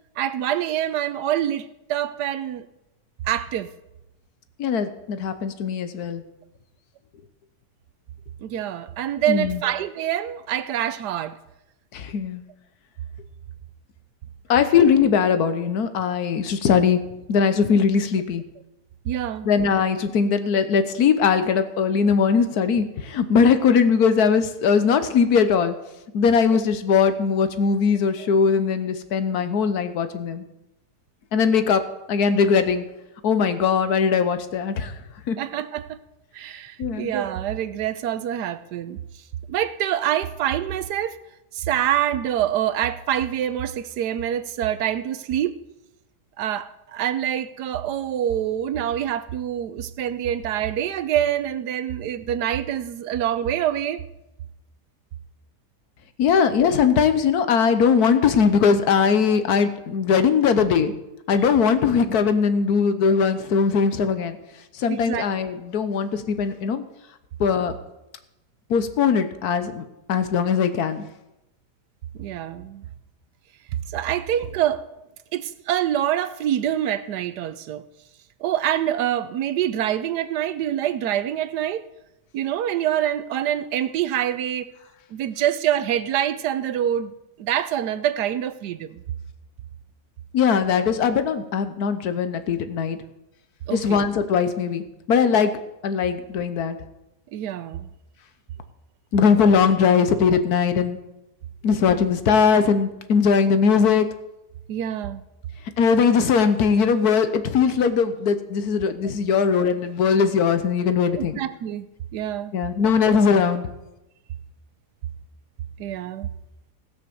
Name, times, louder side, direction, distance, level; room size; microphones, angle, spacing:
voice 1, 0.2-2.7 3.3-3.7 8.4-11.4 19.0-19.5 28.2-28.3 35.4-36.0 36.3-39.0 39.5-41.2 41.5-45.6 46.4-54.0 64.9-65.2 72.2-72.8 73.9-74.9 75.3-77.8 78.4-81.9 82.3-84.7 85.1-87.1 87.4-89.0 93.7-94.0 97.3-97.9 104.7-105.2 111.1-111.9 112.1-112.5 115.8-116.3, right 11 dB, 90° right, 1.3 m, -25 dB
voice 2, 4.6-6.2 9.3-9.6 11.9-12.4 14.5-17.0 17.3-18.4 19.4-25.8 26.1-30.4 31.3-31.8 32.1-32.8 33.2-35.0 35.3-35.4 36.8-37.1 56.2-60.9 61.3-64.4 64.7-66.8 67.4-67.7 68.7-71.0 90.3-93.0 93.7-95.5 95.8-96.8 99.1-101.0 101.6-104.1 105.8-111.4 112.5-113.7, left 6 dB, 70° left, 1.4 m, -20 dB
16.0 x 6.1 x 7.0 m
omnidirectional pair, 1.7 m